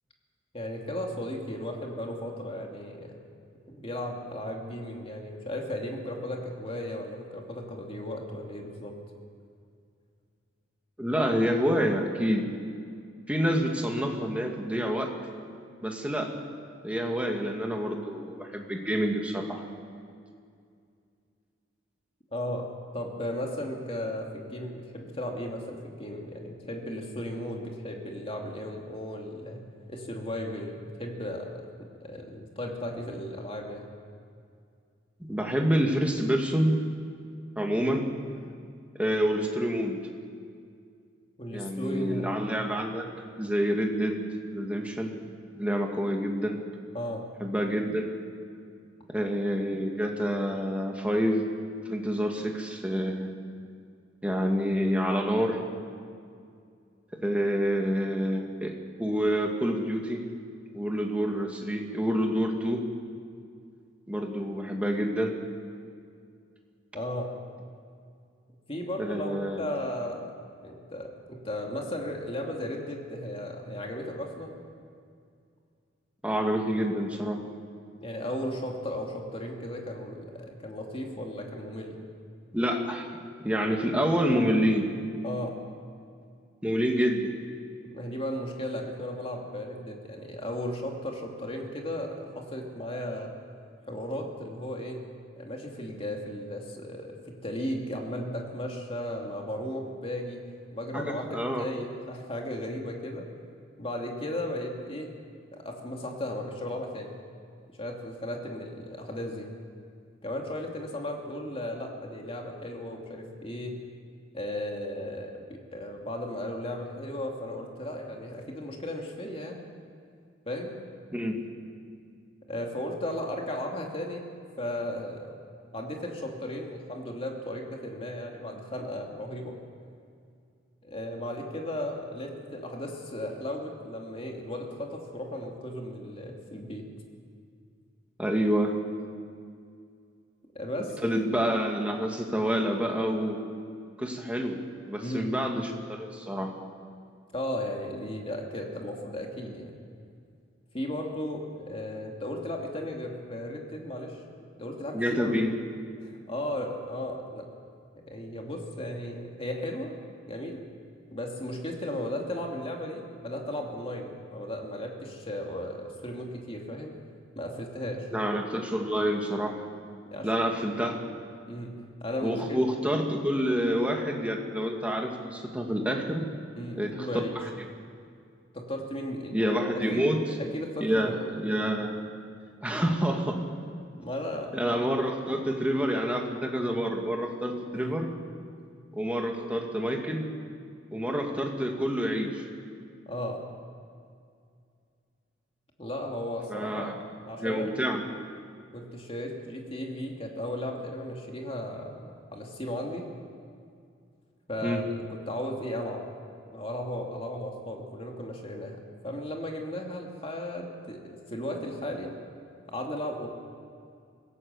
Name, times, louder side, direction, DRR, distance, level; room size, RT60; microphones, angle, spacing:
voice 1, 0.5-3.2 3.7-8.9 22.3-22.6 22.9-33.9 37.7-37.9 41.4-42.3 46.9-47.3 66.9-67.3 68.7-70.3 70.6-74.6 78.0-82.0 85.2-85.6 87.9-93.3 93.9-95.0 95.4-100.4 100.7-103.3 103.8-105.1 105.5-107.2 107.8-109.5 110.2-113.8 114.3-119.7 120.5-120.8 122.5-124.3 124.6-125.3 125.7-129.6 130.8-136.8 140.5-141.0 145.0-145.4 147.3-149.8 150.7-154.2 154.6-155.3 156.0-157.4 157.9-159.9 160.3-160.6 161.1-166.9 167.3-168.1 170.1-170.3 171.5-171.7 172.0-172.6 176.6-177.4 178.5-179.3 179.9-180.1 180.4-181.3 184.0-184.5 187.7-188.0 193.1-193.4 195.8-197.0 197.2-197.7 198.7-203.1 204.5-206.0 206.5-212.1 212.7-213.3, left 1 dB, 30° left, 1 dB, 2.6 m, -35 dB
voice 2, 11.0-12.5 13.3-15.1 15.8-16.3 16.8-19.6 35.2-36.7 37.6-38.0 39.0-40.0 41.5-43.1 43.4-44.2 44.5-45.2 45.6-46.6 47.4-48.2 49.1-51.4 51.9-53.3 54.2-55.6 57.1-60.2 60.7-62.8 64.1-65.3 69.0-69.7 76.2-77.4 82.5-83.1 83.4-84.8 86.6-87.3 100.9-101.7 121.1-121.4 138.2-138.8 141.0-143.5 144.0-144.6 144.9-146.5 154.9-155.5 168.1-169.6 170.2-171.0 172.2-176.3 176.7-177.1 179.3-180.2 180.8-181.9 182.6-183.4 184.5-188.1 188.9-190.3 190.9-192.4 196.5-196.9 197.4-198.0 204.6-204.8, equal, 5° right, 1 dB, 2.1 m, -28 dB
25.0 x 16.5 x 7.0 m, 2.3 s
head